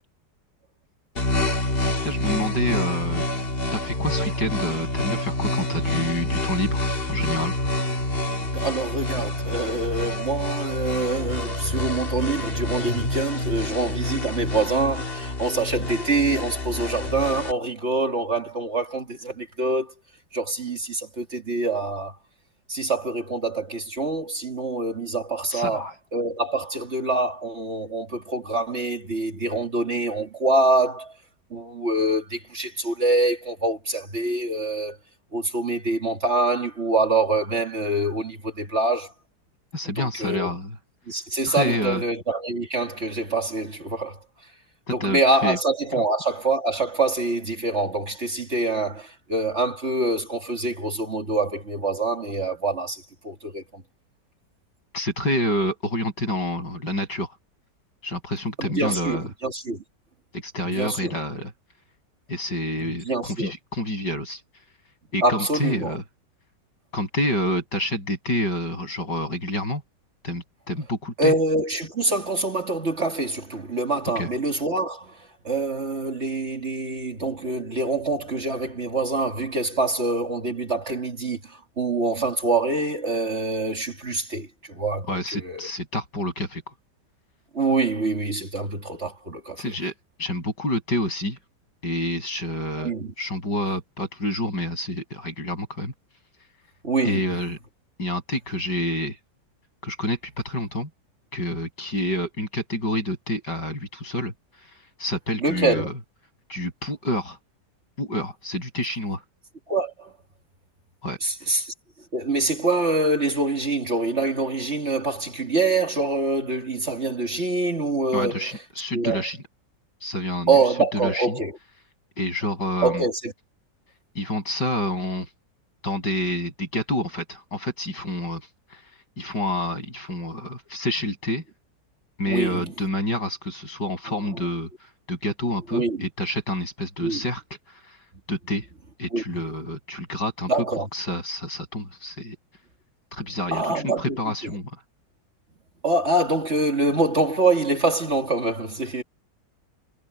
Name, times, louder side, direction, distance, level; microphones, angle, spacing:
sound 1, 1.2-17.5, left 1 dB, 35° left, 1.8 m, -27 dB
voice 1, 2.0-3.2 3.7-7.5 25.5-25.9 39.7-40.8 41.4-42.0 44.9-45.6 46.0-46.1 54.9-57.4 58.0-59.3 60.3-61.5 62.3-64.4 65.1-66.0 66.9-69.8 70.2-71.3 74.2-74.3 85.1-86.6 89.6-89.9 90.2-91.4 91.8-92.9 93.2-95.9 97.0-97.6 98.0-99.2 99.8-100.9 101.3-105.9 106.5-107.4 108.0-109.2 111.0-111.2 118.1-119.4 120.0-120.6 120.9-121.4 122.2-123.0 124.2-125.3 125.8-128.4 128.7-128.8 129.2-131.4 132.2-137.4 137.7-138.0 138.3-138.7 139.0-140.5 140.9-142.4 143.1-144.7, left 1 dB, 70° left, 8.8 m, -28 dB
voice 2, 8.5-19.9 20.3-22.1 22.7-25.8 26.1-31.2 31.5-35.0 35.3-39.1 40.0-40.5 41.1-44.2 44.9-53.8 58.6-59.8 60.7-61.1 63.0-63.5 65.2-66.0 71.2-75.2 75.4-85.6 87.5-89.7 92.8-93.1 96.8-97.3 105.4-105.9 109.7-110.1 111.2-111.7 112.1-118.5 118.9-119.2 120.5-121.5 122.8-123.3 132.3-132.6 135.7-136.1 137.0-137.3 139.1-139.2 140.5-140.9 143.5-144.2 145.8-149.0, right 2 dB, 40° right, 2.4 m, -25 dB
omnidirectional pair, 1.9 m